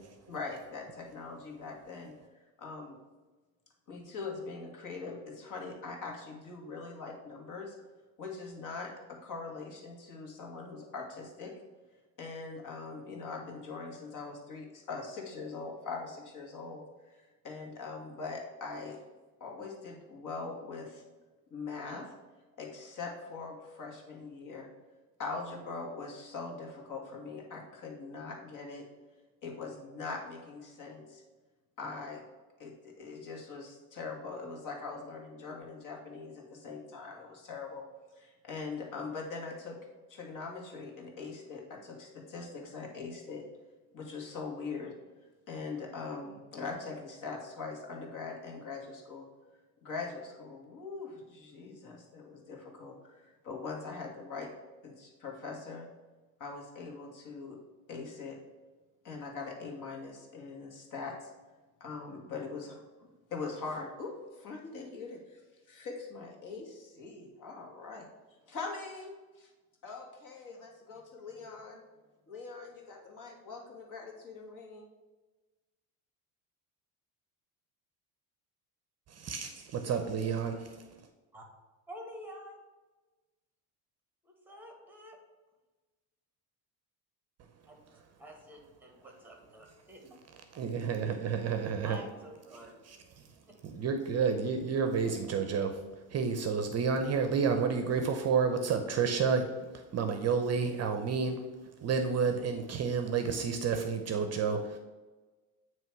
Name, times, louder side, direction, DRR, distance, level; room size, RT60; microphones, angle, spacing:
voice 1, 0.3-3.0 3.9-7.8 8.2-11.5 12.2-19.0 19.4-21.0 21.5-22.1 22.6-24.7 25.2-28.8 29.4-31.2 31.8-32.2 32.6-37.9 38.2-39.8 40.1-43.4 43.9-44.9 45.5-49.3 49.8-54.5 54.8-55.9 56.4-57.6 57.9-58.4 59.0-61.3 61.8-65.4 65.7-68.1 68.5-69.5 69.8-71.8 72.3-74.8, left 4 dB, 45° left, 1 dB, 1.8 m, -42 dB
voice 2, 79.1-80.9 90.5-92.0 92.5-104.8, right 5 dB, 40° right, 7 dB, 0.7 m, -31 dB
voice 3, 81.9-82.6 84.2-85.2 87.7-90.1 91.1-91.2 91.8-92.7, equal, 5° right, 2 dB, 1.7 m, -49 dB
9.0 x 3.1 x 4.6 m, 1.2 s
supercardioid pair, 100°, 42 cm